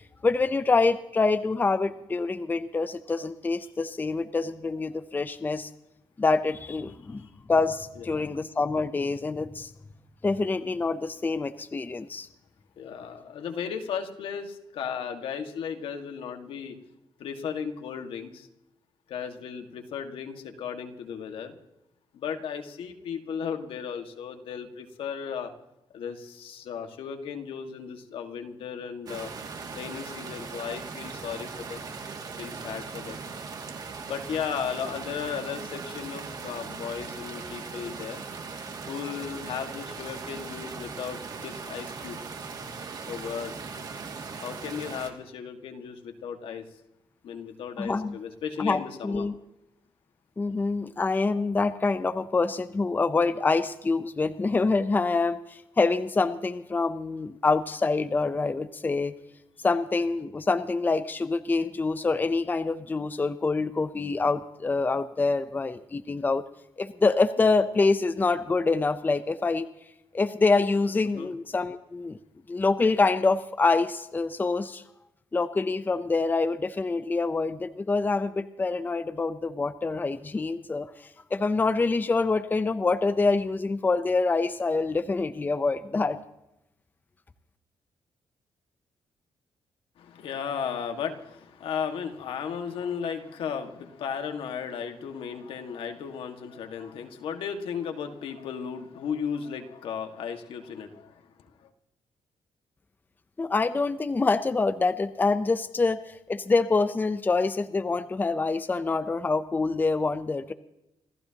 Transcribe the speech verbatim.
But when you try try to have it during winters, it doesn't taste the same. It doesn't bring you the freshness that it uh, does Yeah, during the summer days, and it's definitely not the same experience. yeah. The very first place, ca- guys like us will not be preferring cold drinks. Guys will prefer drinks according to the weather. But I see people out there also. They'll prefer uh, this uh, sugarcane juice in this uh, winter and uh, rainy season. So I feel sorry for them. I feel sad for them. But yeah, a lo- other other section of uh, boys and people there who will have the sugarcane juice without this ice cubes. Oh God, how can you have the sugarcane juice without ice? I mean, without ice cube, especially in the summer. Actually, hmm I am that kind of a person who avoid ice cubes whenever I am having something from outside, or I would say something something like sugarcane juice or any kind of juice or cold coffee out uh, out there while eating out. If the if the place is not good enough, like if I if they are Mm-hmm. using some local kind of ice uh, sourced locally from there, I would definitely avoid that because I'm a bit paranoid about the water hygiene. So if I'm not really sure what kind of water they are using for their ice, I will definitely avoid that. Yeah, but uh, I mean, I'm also like uh, bit paranoid. I too maintain. I too want some certain things. What do you think about people who who use like uh, ice cubes in it? No, I don't think much about that. It, I'm just, uh, it's their personal choice if they want to have ice or not, or how cool they want their drink.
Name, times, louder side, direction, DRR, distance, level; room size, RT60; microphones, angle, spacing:
voice 1, 0.2-5.7 6.2-7.2 7.5-9.7 10.2-12.3 47.8-48.2 48.6-49.3 50.4-59.1 59.6-66.4 66.8-69.7 70.1-72.2 72.5-74.8 75.3-80.9 81.3-86.2 103.4-110.5, left 3 dB, 20° left, 12 dB, 0.6 m, -26 dB
voice 2, 8.0-8.3 12.8-16.8 17.2-18.5 19.1-21.6 22.1-25.5 25.9-29.3 29.7-31.8 32.4-33.2 34.0-38.2 38.9-42.2 43.1-43.5 44.4-46.7 47.2-49.3 71.0-71.3 90.0-101.7, left 7 dB, 80° left, 6 dB, 1.8 m, -35 dB
sound 1, 29.1-45.1, right 5 dB, 45° right, 2.3 m, -39 dB
27.0 x 15.0 x 2.9 m, 0.86 s
cardioid pair, 120°, 9 cm